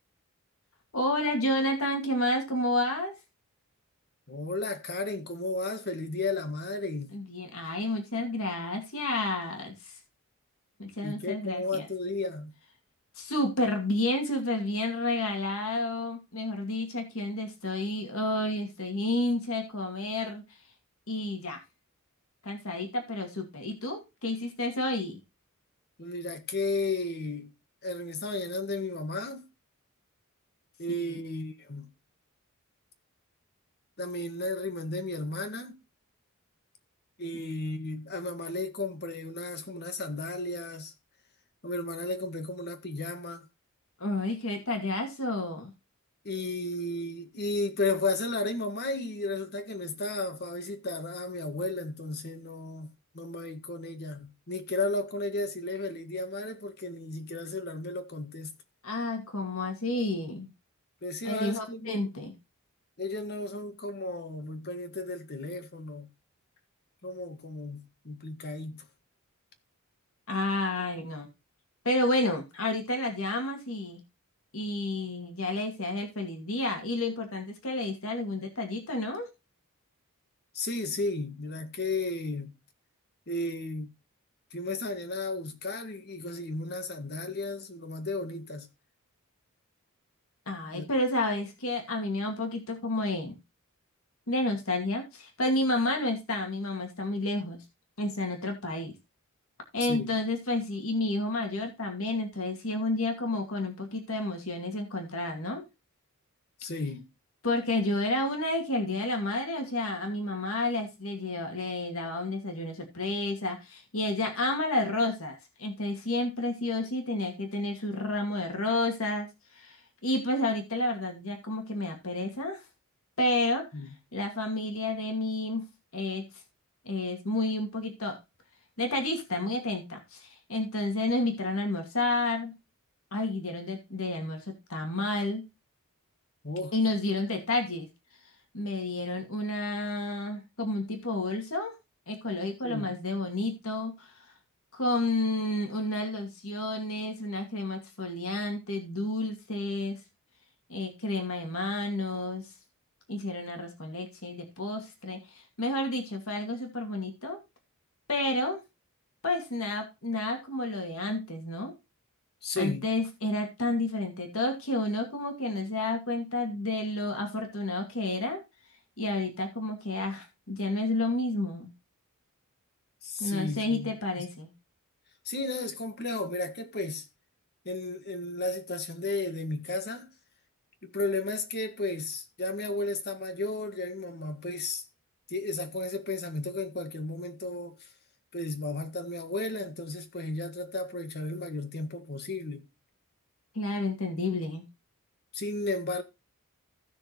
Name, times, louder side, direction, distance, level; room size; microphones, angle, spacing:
voice 1, 0.9-3.2 7.1-9.9 10.8-11.9 13.2-20.4 21.1-21.6 22.4-25.2 31.1-31.2 44.0-45.7 58.8-60.5 61.2-62.3 70.3-71.3 71.8-74.0 74.5-79.3 90.5-93.4 94.3-97.6 98.0-98.9 99.7-105.7 107.4-119.3 119.5-119.8 120.0-122.6 123.2-123.6 124.1-125.7 125.9-126.3 126.8-128.2 128.8-132.5 133.1-135.4 136.7-137.9 138.5-141.7 142.1-144.1 144.7-150.0 150.7-152.5 153.1-157.4 158.1-158.6 159.2-161.7 162.6-168.4 169.0-171.7 173.2-174.5 193.5-194.6, left 2 dB, 65° left, 2.4 m, -30 dB
voice 2, 4.3-7.1 11.0-12.5 26.0-27.5 27.8-29.4 30.8-31.9 34.0-35.8 37.2-40.9 41.6-43.5 46.2-58.5 61.0-62.0 63.0-66.1 67.0-68.9 80.5-82.5 83.3-83.9 84.5-88.7 90.7-90.9 99.8-100.1 106.6-107.1 123.7-123.9 136.4-136.7 142.6-142.9 162.4-162.9 173.0-174.3 175.2-177.1 177.6-180.1 180.8-184.8 185.3-187.9 188.3-192.6 195.3-196.0, left 2 dB, 50° left, 1.6 m, -34 dB
16.0 x 6.3 x 3.0 m
head